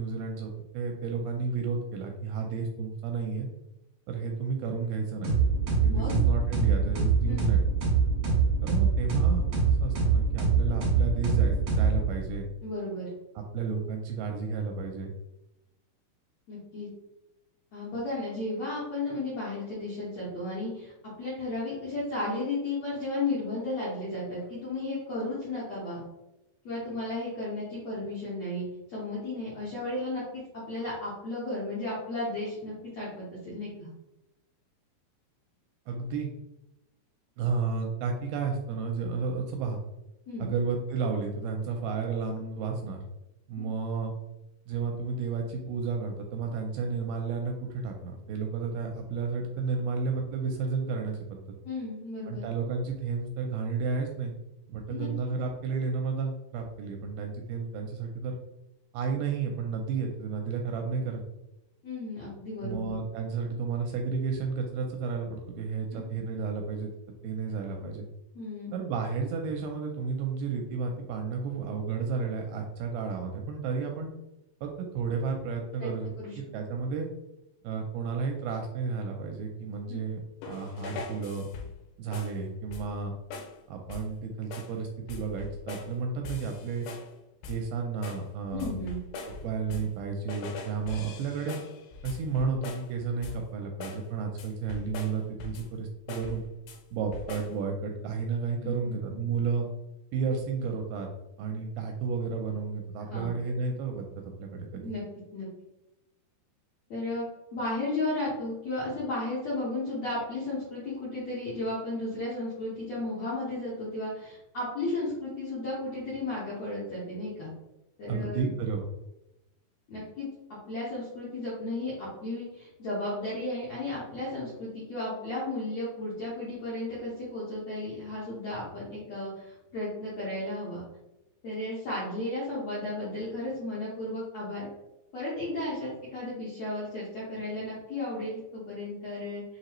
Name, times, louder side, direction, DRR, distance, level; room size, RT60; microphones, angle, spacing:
voice 1, 0.0-3.5 4.1-5.3 5.8-7.6 8.6-12.5 13.4-15.1 35.9-36.3 37.4-39.8 40.4-43.0 43.5-44.1 44.7-51.4 52.3-54.3 54.7-58.4 58.9-61.2 62.6-66.9 67.2-68.1 68.7-74.1 74.6-76.1 76.5-77.1 77.6-81.5 82.0-83.1 83.7-86.9 87.5-88.8 89.4-91.6 92.0-96.4 96.9-99.7 100.1-101.1 101.4-104.9 118.1-118.8, right 5 dB, 85° right, 3 dB, 2.3 m, -32 dB
sound 1, 5.2-12.4, right 5 dB, 65° right, 1.4 m, -24 dB
voice 2, 12.6-13.1 16.5-16.9 17.7-20.9 21.2-26.0 26.6-33.9 40.3-40.6 43.6-43.7 51.6-52.5 54.9-55.1 61.8-62.9 65.9-66.0 67.8-67.9 68.3-68.7 75.8-75.9 76.2-76.5 79.9-80.0 88.5-89.0 98.6-99.2 103.1-103.3 104.7-105.0 105.3-105.5 106.9-107.2 107.5-117.5 118.0-118.5 119.9-120.3 120.7-130.8 131.4-134.7 135.1-139.4, left 2 dB, 70° left, -8 dB, 1.6 m, -34 dB
sound 2, 80.4-81.8 82.1-82.4 82.7-83.0 83.3-83.6 83.9-84.2 84.5-84.8 85.1-86.0 86.2-87.1 87.4-87.7 88.0-90.0 90.3-92.9 93.2-93.5 93.8-94.1 94.4-95.8 96.1-96.8 97.1-97.6, left 4 dB, 85° left, 2.7 m, -41 dB
6.6 x 2.6 x 3.0 m, 0.92 s
omnidirectional pair, 4.7 m